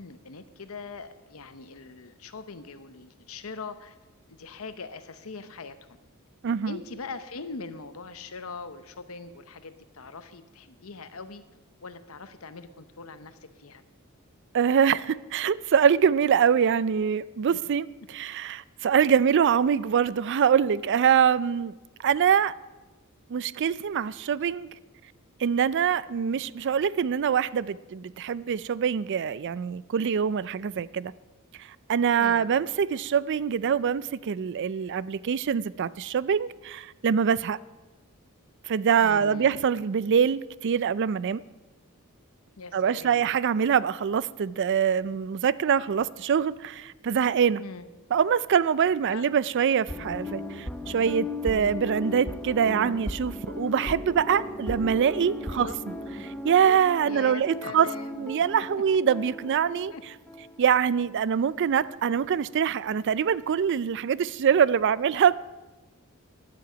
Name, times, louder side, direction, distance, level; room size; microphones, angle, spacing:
voice 1, 0.0-4.0 4.3-6.0 6.7-11.4 11.8-13.8 32.2-32.4 39.0-39.7 42.6-43.3 47.6-47.9 49.0-49.2 55.5-55.8 57.0-58.3 59.9-60.0, left 4 dB, 70° left, 0.9 m, -41 dB
voice 2, 6.4-6.7 14.5-21.8 22.0-22.5 23.3-24.7 25.4-31.1 31.9-37.6 38.7-41.4 42.7-47.6 48.1-55.9 56.2-57.9 58.2-59.9 60.6-65.3, right 7 dB, 55° right, 0.4 m, -24 dB
sound 1, 49.9-61.3 61.6-61.7, left 2 dB, 5° left, 0.8 m, -37 dB
15.0 x 10.5 x 5.1 m
head